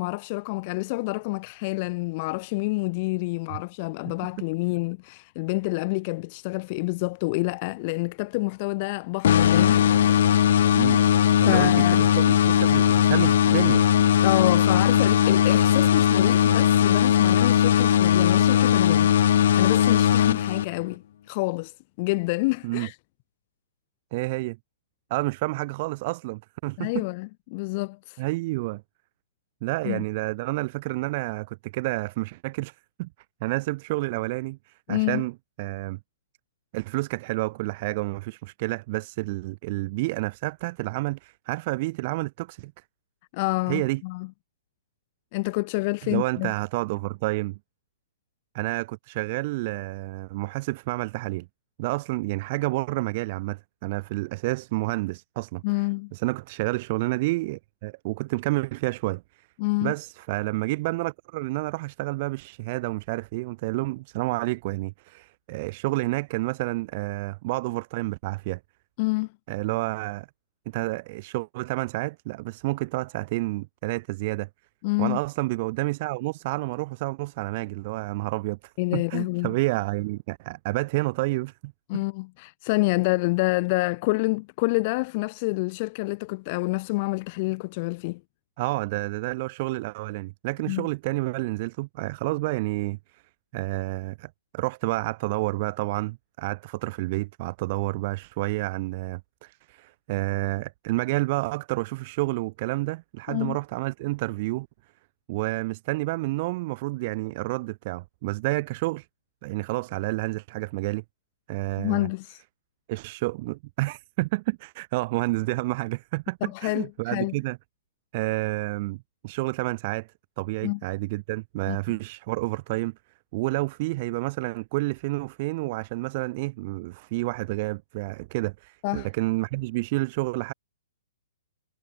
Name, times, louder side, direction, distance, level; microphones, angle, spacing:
voice 1, 0.0-10.1 11.4-12.1 14.2-21.0 21.3-23.0 26.8-28.2 29.8-30.0 34.9-35.2 43.3-44.3 45.3-46.5 55.6-56.1 59.6-59.9 69.0-69.3 74.8-75.2 78.8-79.5 81.9-88.2 90.7-90.9 103.3-103.6 111.8-112.4 116.4-117.3 120.6-120.8 121.7-121.8 128.8-129.1, left 25 dB, 35° left, 3.5 m, -28 dB
sound 1, 9.2-21.0, left 10 dB, 60° left, 0.5 m, -19 dB
voice 2, 10.7-11.0 11.4-13.8 22.6-22.9 24.1-24.6 25.1-27.1 28.2-28.8 29.6-33.1 33.4-36.0 36.7-42.7 43.7-44.0 46.0-47.6 48.5-51.5 51.8-55.6 56.1-59.5 59.8-68.6 69.5-70.3 70.7-74.5 75.0-82.0 88.6-93.2 93.5-104.7 105.3-109.1 109.4-111.0 111.5-112.1 112.9-117.6 118.1-120.1 120.4-122.9 123.3-130.5, right 21 dB, 40° right, 2.6 m, -29 dB
hypercardioid pair, 145°, 0 cm